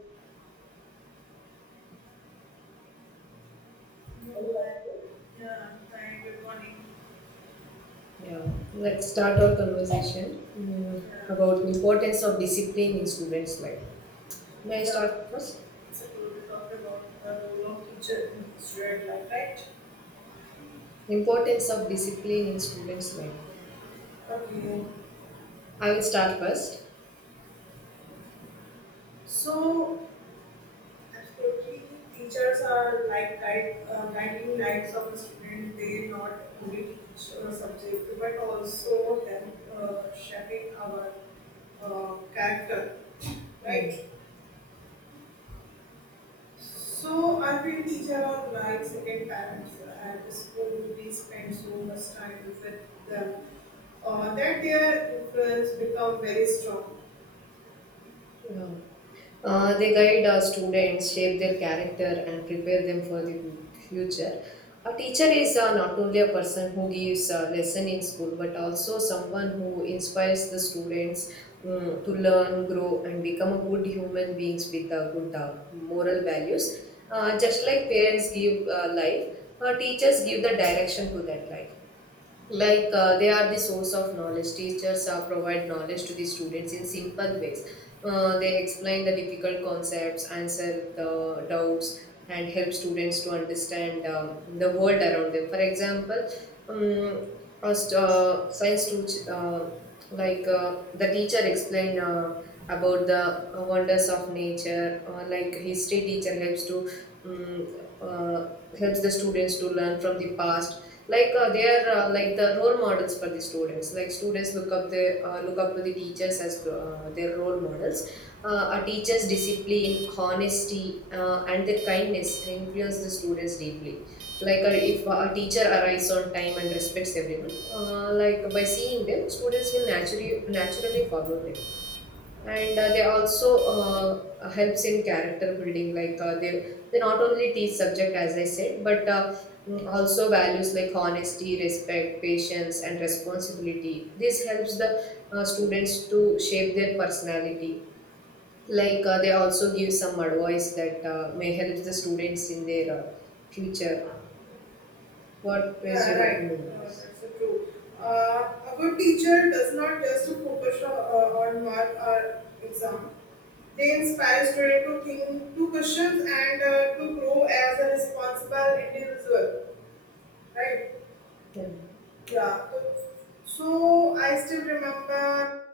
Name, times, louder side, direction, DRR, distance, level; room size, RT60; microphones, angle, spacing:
voice 1, 4.3-5.0 8.2-11.0 11.3-13.8 14.6-15.5 20.7-20.8 21.1-23.3 25.8-26.7 43.6-43.9 48.7-49.0 53.3-53.4 58.4-58.8 59.1-63.6 63.9-64.5 64.8-76.7 77.1-79.2 79.6-81.6 82.5-91.9 92.3-97.2 97.6-99.7 100.1-102.3 102.7-107.6 108.0-108.4 108.7-110.7 111.1-123.9 124.4-131.6 132.4-147.8 148.7-153.0 153.5-154.2 155.4-156.6 156.9-157.0 171.5-171.8, equal, ahead, -3 dB, 0.7 m, -26 dB
voice 2, 16.1-17.7 18.0-18.4 18.7-19.4 24.3-24.9 29.3-29.9 31.4-31.5 32.2-33.6 33.9-35.0 35.4-36.3 36.6-36.8 37.2-41.1 41.8-42.8 43.2-43.3 43.6-43.8 47.0-48.8 49.1-49.6 50.0-50.1 50.5-52.7 53.1-53.3 54.0-56.8 80.6-80.7 155.8-156.4 156.7-156.9 157.4-157.6 158.0-162.2 162.8-163.0 163.8-169.4 170.5-170.7 172.3-172.9 173.6-175.4, left 1 dB, 35° right, -6 dB, 1.3 m, -27 dB
sound 1, 116.6-134.0, right 3 dB, 85° right, 0.7 m, -42 dB
3.8 x 3.1 x 2.8 m, 0.76 s
head